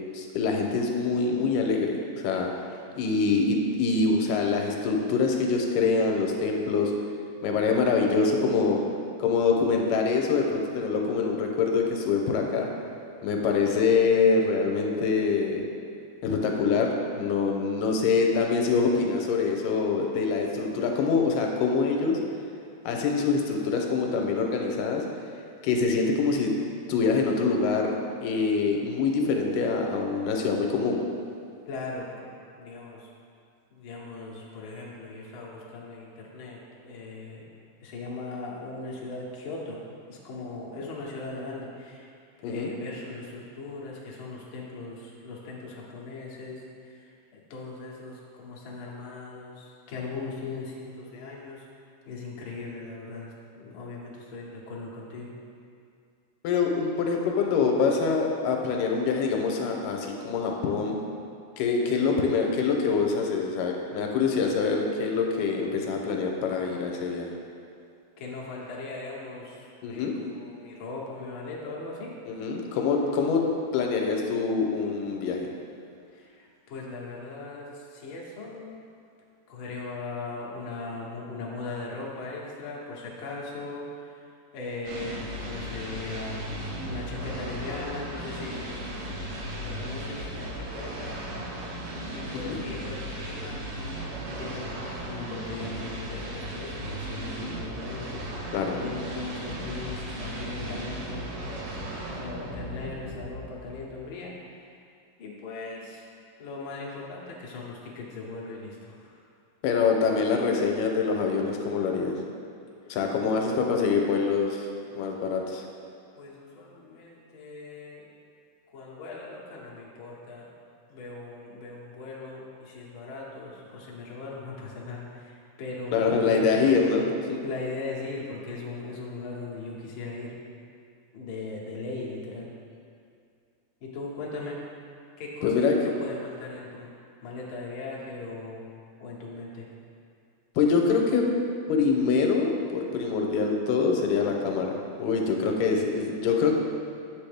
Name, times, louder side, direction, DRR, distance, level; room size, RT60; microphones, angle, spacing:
voice 1, 0.1-2.5 3.0-6.9 7.4-8.8 9.2-12.7 13.2-15.6 16.2-22.2 22.9-25.0 25.6-26.5 26.9-31.0 42.4-42.7 56.4-61.0 61.6-67.3 69.8-70.1 72.3-73.4 73.7-75.5 92.5-92.6 98.5-98.8 109.6-112.2 112.9-115.6 125.9-127.0 127.3-127.4 135.4-135.8 140.6-141.2 141.7-144.7 145.0-146.5, left 5 dB, 85° left, 1 dB, 2.2 m, -25 dB
voice 2, 31.7-33.1 33.7-37.4 37.8-39.8 40.1-42.1 42.4-51.7 52.0-55.3 61.8-62.1 68.2-72.1 76.1-78.8 79.5-86.5 86.9-88.7 89.6-91.1 92.1-93.7 94.3-94.7 95.0-101.3 102.1-104.8 105.2-106.0 106.4-109.2 112.8-113.0 113.2-113.7 116.1-118.1 118.7-120.5 120.9-126.8 127.4-130.4 131.1-132.5 133.8-134.6 135.2-136.9 137.2-138.6 139.0-139.7, left 3 dB, 65° left, -4 dB, 1.3 m, -39 dB
sound 1, 84.8-103.9, right 1 dB, 85° right, 2.6 m, -36 dB
8.3 x 6.1 x 3.4 m, 2.4 s
omnidirectional pair, 3.9 m